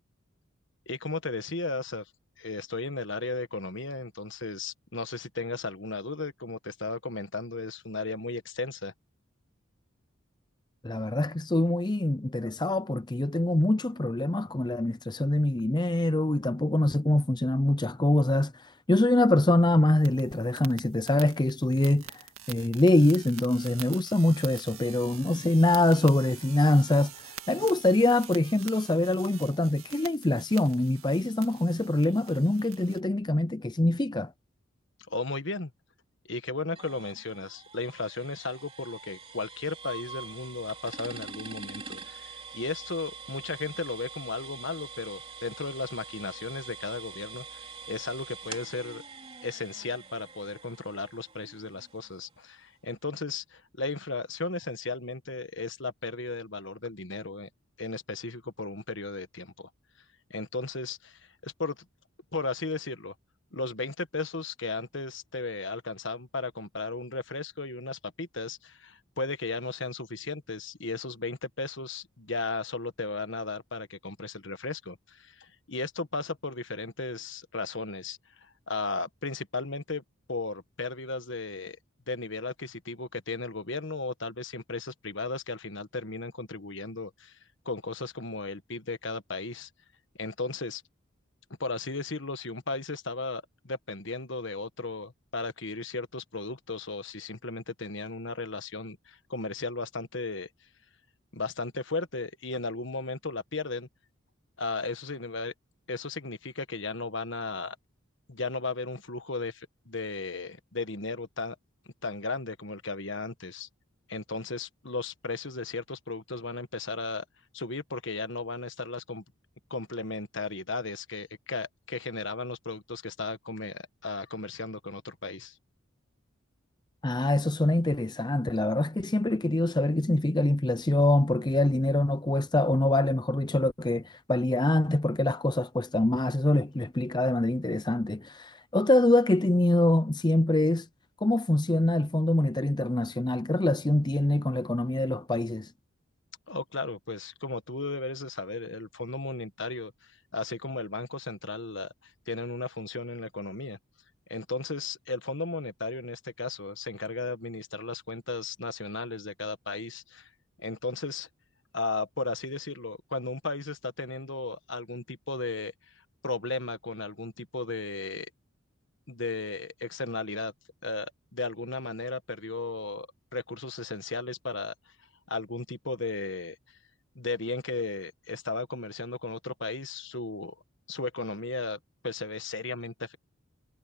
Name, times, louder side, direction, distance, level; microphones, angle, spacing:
voice 1, 0.9-2.0 2.4-8.9 35.1-35.7 36.3-49.0 49.4-57.5 57.8-59.7 60.3-61.8 62.3-63.1 63.5-78.2 78.7-80.0 80.3-81.8 82.1-87.3 87.6-89.7 90.2-90.8 91.6-100.5 101.3-103.9 104.6-105.5 105.9-107.8 108.3-111.6 112.0-113.7 114.1-117.2 117.5-119.2 119.7-125.5 146.5-149.9 150.3-151.9 152.3-153.8 154.3-160.3 160.6-161.3 161.7-165.7 166.2-168.3 169.1-170.5 170.8-173.1 173.3-174.7 175.3-176.6 177.1-180.5 180.9-181.8 182.0-183.2, left 3 dB, 60° left, 1.5 m, -35 dB
voice 2, 10.8-34.3 127.0-140.9 141.2-145.7, left 1 dB, 20° left, 0.6 m, -25 dB
sound 1, 20.0-33.0, right 11 dB, 85° right, 2.0 m, -46 dB
sound 2, 36.8-52.4, right 5 dB, 25° right, 3.4 m, -45 dB
head